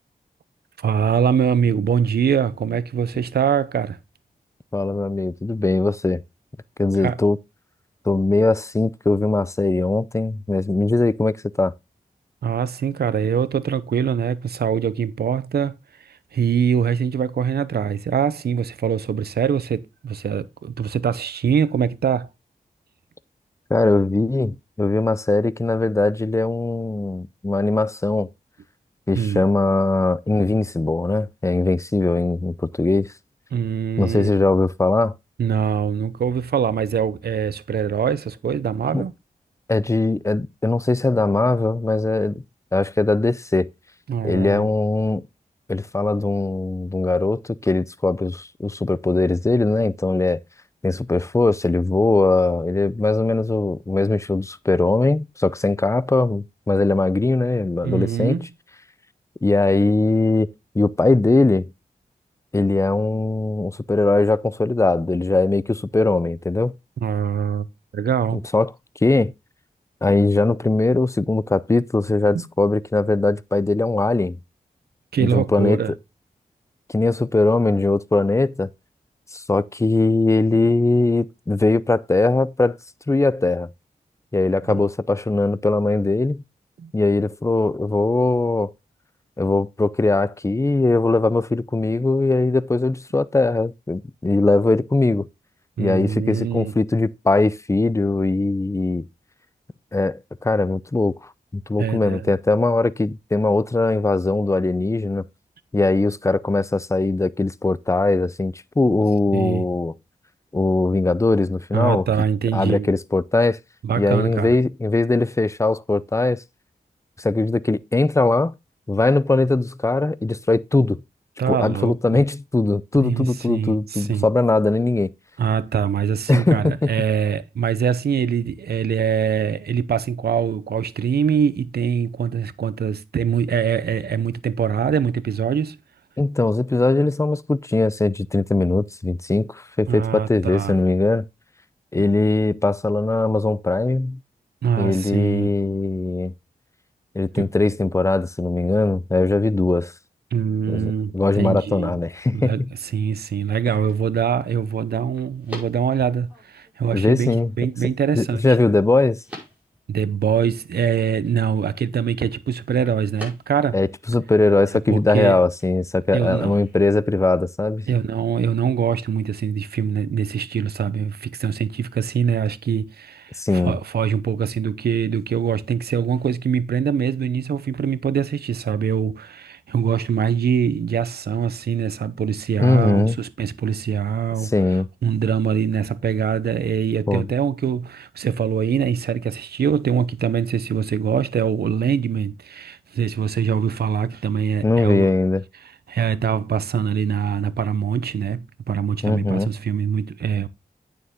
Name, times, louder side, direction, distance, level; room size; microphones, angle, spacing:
voice 1, 0.8-4.0 7.0-7.2 12.4-15.7 16.3-22.3 29.1-29.4 33.5-34.3 35.4-39.1 44.1-44.7 57.8-58.5 67.0-67.7 67.9-68.4 72.3-72.4 75.1-75.9 84.7-84.8 86.8-86.9 95.8-96.7 101.8-102.3 109.3-109.6 111.7-112.9 113.8-114.5 121.4-122.2 123.0-124.3 125.4-135.8 139.9-140.7 144.6-145.5 147.3-147.5 150.3-151.9 152.3-158.4 159.9-163.8 164.9-165.3 166.1-166.5 167.9-195.1 195.9-200.5, right 7 dB, 90° right, 0.7 m, -23 dB
voice 2, 4.7-6.2 6.8-7.4 8.1-11.7 23.7-28.3 29.1-33.1 34.0-35.1 38.9-39.0 39.7-42.3 42.7-43.7 44.2-45.3 45.7-50.4 50.8-58.4 59.4-61.7 62.5-66.7 68.3-68.7 69.0-69.3 70.0-74.4 75.2-75.8 76.9-78.7 79.3-82.7 83.1-83.7 84.3-86.4 86.9-88.7 89.4-95.3 95.8-99.1 99.9-105.2 105.7-109.9 110.5-112.0 112.5-113.6 114.0-116.4 117.2-118.5 118.9-121.0 121.5-125.1 126.3-126.9 136.2-141.3 141.9-144.2 144.8-146.3 147.1-149.9 150.7-152.7 156.9-157.5 158.1-159.2 163.7-167.9 173.4-173.8 182.6-183.2 184.4-184.9 187.1-187.3 194.6-195.4 199.0-199.5, left 2 dB, 20° left, 0.5 m, -20 dB
sound 1, 151.6-167.0, equal, 10° right, 5.1 m, -47 dB
9.2 x 6.7 x 3.6 m
cardioid pair, 65°, 16 cm